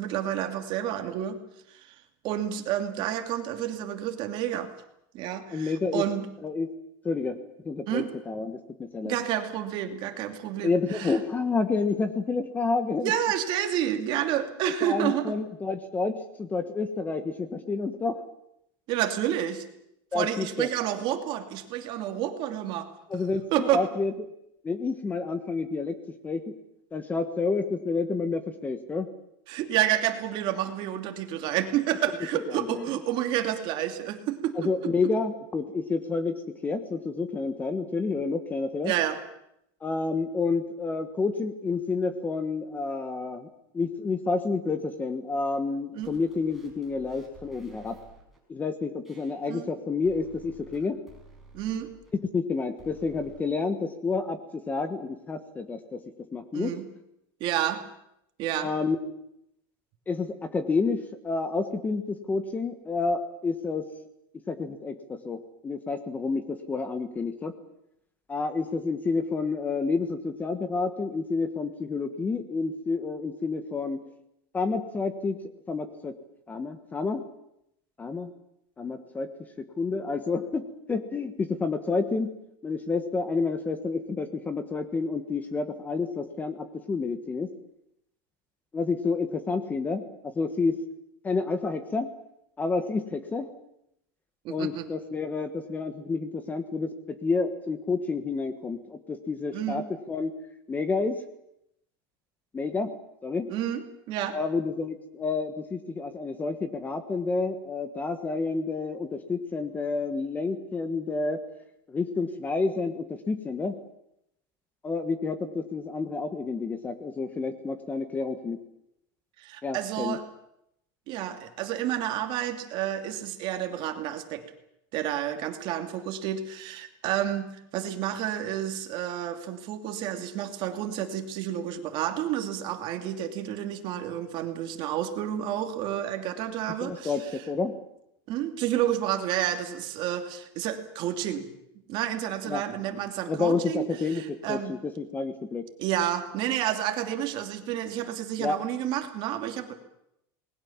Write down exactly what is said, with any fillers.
mittlerweile einfach selber anrühre. Und ähm, daher kommt einfach dieser Begriff der Mega. Ja? Mega und ist, ist, Entschuldige, ich unterbreche hm? dauernd, das tut mir sehr leid. Gar kein Problem, gar kein Problem. Ich habe so viele Fragen, ich habe so viele Fragen. Ja, stell sie, gerne. Vor allem von Deutsch-Deutsch zu Deutsch-Österreichisch, wir verstehen uns doch. Ja, natürlich. Vor allem, ich spreche auch noch Ruhrpott, ich spreche auch noch Ruhrpott, hör mal. Also wenn es gefragt wird, wenn ich mal anfange, Dialekt zu sprechen, dann schaut es so aus, dass du nicht einmal mehr verstehst, gell? Ja, gar kein Problem, da machen wir hier Untertitel rein. Umgekehrt das Gleiche. Also mega, gut, ist jetzt halbwegs geklärt, so zu so kleinen Teilen natürlich, oder noch kleiner vielleicht. Ja, ja. Ähm, und äh, Coaching im Sinne von, äh, nicht, nicht falsch und nicht blöd verstehen, ähm, mhm. von mir klingen die Dinge leicht von oben herab. Ich weiß nicht, ob das eine Eigenschaft von mir ist, dass ich so klinge. Mhm. Ist es nicht gemeint. Deswegen habe ich gelernt, das vorab zu sagen, und ich hasse das, dass ich das machen muss. Mhm. Ja, ja. Ähm, ist es akademisch äh, ausgebildetes Coaching? Äh, ist es, ich sage das jetzt extra so, und jetzt weißt du, warum ich das vorher angekündigt habe. Äh, ist es im Sinne von äh, Lebens- und Sozialberatung, im Sinne von Psychologie, im, äh, im Sinne von Pharmazeutik, Pharmazeut, Pharma, Pharma, Pharma, pharmazeutische Kunde, also bist du Pharmazeutin? Meine Schwester, eine meiner Schwestern ist zum Beispiel Pharmazeutin und die schwört auf alles, was fernab der Schulmedizin ist. Was ich so interessant finde, also sie ist keine Alpha-Hexe, aber sie ist Hexe. Und das wäre, das wäre einfach für mich interessant, wo das bei dir zum Coaching hineinkommt. Ob das diese Sparte von Mega ist, Mega, sorry, mm, ja. äh, wo du sagst, äh, du siehst dich als eine solche beratende, äh, daseiende, unterstützende, lenkende, richtungsweisend, unterstützende. Aber wie ich gehört habe, hast du das andere auch irgendwie gesagt. Also vielleicht magst du eine Erklärung für mich. Ja, also, ja, also in meiner Arbeit äh, ist es eher der beratende Aspekt, der da ganz klar im Fokus steht. Ähm, was ich mache, ist äh, vom Fokus her, also ich mache zwar grundsätzlich psychologische Beratung, das ist auch eigentlich der Titel, den ich mal irgendwann durch eine Ausbildung auch äh, ergattert habe. Deutsch, oder? Hm? Psychologische Beratung, ja, ja, das ist, äh, ist ja Coaching. Na, international ja. nennt man es dann aber Coaching. Bei uns ist akademisches Coaching, ähm, deswegen frage ich so blöd. Ja, nee, nee, also akademisch, also ich bin jetzt, ich habe das jetzt nicht ja. an der Uni gemacht, ne, aber ich habe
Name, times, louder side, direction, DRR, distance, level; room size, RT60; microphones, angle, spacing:
voice 1, 0.0-1.4 1.9-2.0 2.2-4.7 5.1-6.3 7.9-8.1 9.0-11.2 13.0-15.4 18.9-19.6 20.1-22.9 23.5-23.8 29.5-34.9 38.8-39.2 45.9-46.1 49.5-49.7 51.5-51.9 56.5-56.9 57.4-57.8 58.4-58.7 94.4-94.8 99.5-99.8 103.5-104.4 119.4-120.2 121.1-124.4 124.9-137.1 138.3-141.5 141.9-144.7 145.8-149.7, right 11 dB, 45° right, 6 dB, 2.7 m, -30 dB
voice 2, 5.5-6.0 6.4-6.7 7.0-7.4 7.6-9.1 10.6-13.1 14.8-18.2 20.1-20.7 23.1-24.1 24.6-26.0 26.2-26.5 26.9-29.1 32.5-32.9 34.6-38.9 39.8-43.5 43.7-48.0 48.5-51.0 52.3-56.0 56.3-56.7 58.6-59.0 60.1-63.9 64.5-67.5 68.3-74.0 74.5-75.4 75.7-76.1 76.5-77.2 78.0-78.3 78.8-79.3 79.6-80.6 80.9-82.3 82.6-87.5 88.7-90.7 91.2-92.1 92.6-93.5 94.5-100.3 100.7-101.2 102.5-102.9 103.2-103.5 104.3-111.4 111.9-113.7 114.8-118.6 119.6-120.2 136.8-137.7 142.5-142.6 143.3-145.7 148.4-148.6, left 4 dB, 15° left, 10 dB, 1.3 m, -29 dB
sound 1, 46.0-48.4 49.0-49.5 50.0-52.1 52.8-53.4, right 1 dB, ahead, 5.6 m, -53 dB
27.5 x 20.5 x 7.3 m, 0.78 s
supercardioid pair, 165°, 12 cm